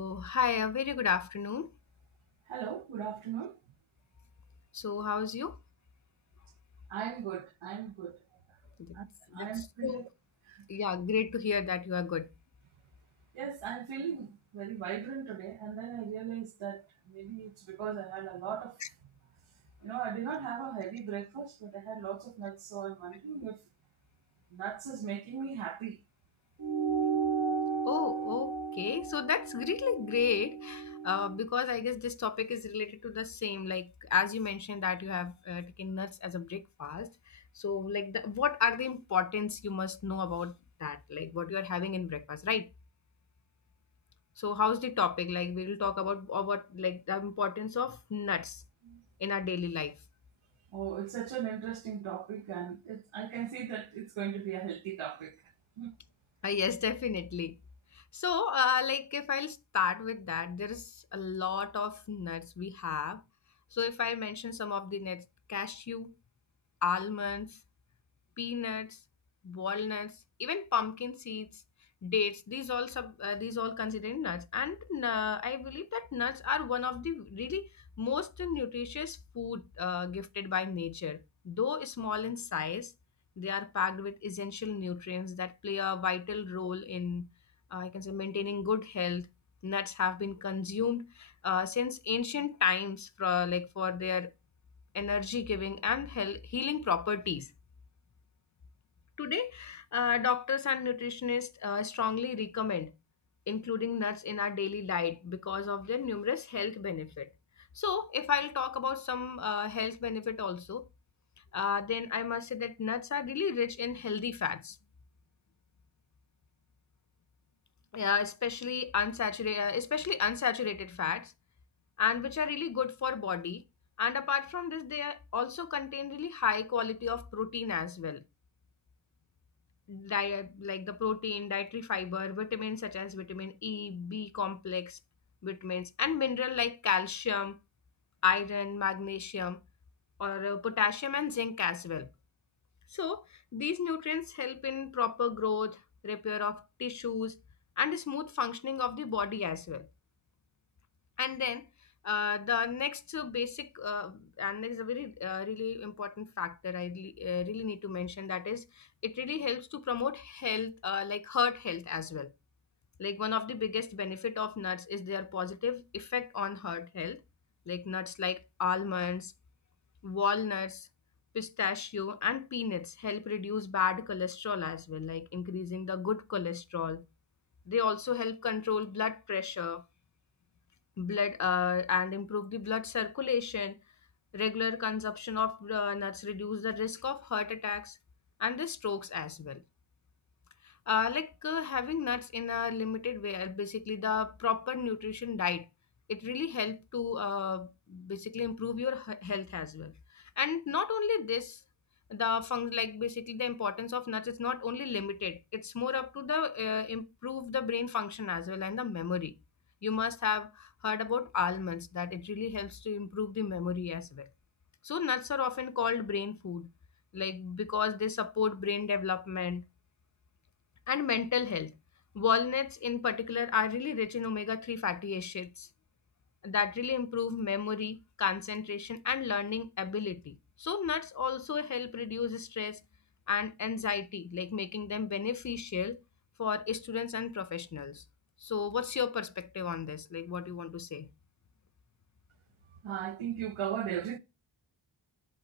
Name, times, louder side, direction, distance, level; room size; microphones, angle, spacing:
voice 1, 0.0-1.7 4.7-5.6 8.8-9.0 9.3-10.0 10.7-12.3 18.8-18.9 27.8-40.5 40.8-42.7 44.4-48.6 49.2-50.0 56.4-57.5 57.9-63.2 63.7-66.1 66.8-67.6 68.4-69.0 69.4-71.6 72.0-77.7 78.0-81.2 81.4-82.9 83.4-87.3 87.7-89.3 89.6-94.3 94.9-97.5 99.2-102.9 103.5-107.3 107.7-110.9 111.5-114.8 117.9-121.3 122.0-123.6 124.0-128.2 129.9-135.0 135.4-137.6 138.2-139.6 140.2-142.1 142.9-147.4 147.8-149.9 151.2-151.7 152.0-162.3 163.0-167.2 167.7-169.3 170.0-170.9 171.3-177.0 177.7-179.8 181.0-183.8 184.3-188.0 188.4-189.6 190.6-195.7 196.1-201.6 202.1-209.3 209.8-214.3 214.8-216.7 217.1-219.6 220.9-221.7 222.1-225.7 226.4-232.8 233.3-236.0 236.4-238.0 238.4-241.1, left 7 dB, 40° left, 0.5 m, -33 dB
voice 2, 2.5-3.6 6.9-8.2 8.9-9.1 9.3-10.1 10.5-10.6 13.3-18.8 19.8-23.6 24.5-26.0 48.9-49.0 50.7-55.4 55.8-55.9 242.8-244.2, right 9 dB, 90° right, 0.7 m, -38 dB
sound 1, 26.6-31.4, right 6 dB, 70° right, 1.2 m, -34 dB
7.3 x 3.8 x 3.9 m
wide cardioid pair, 70°, 47 cm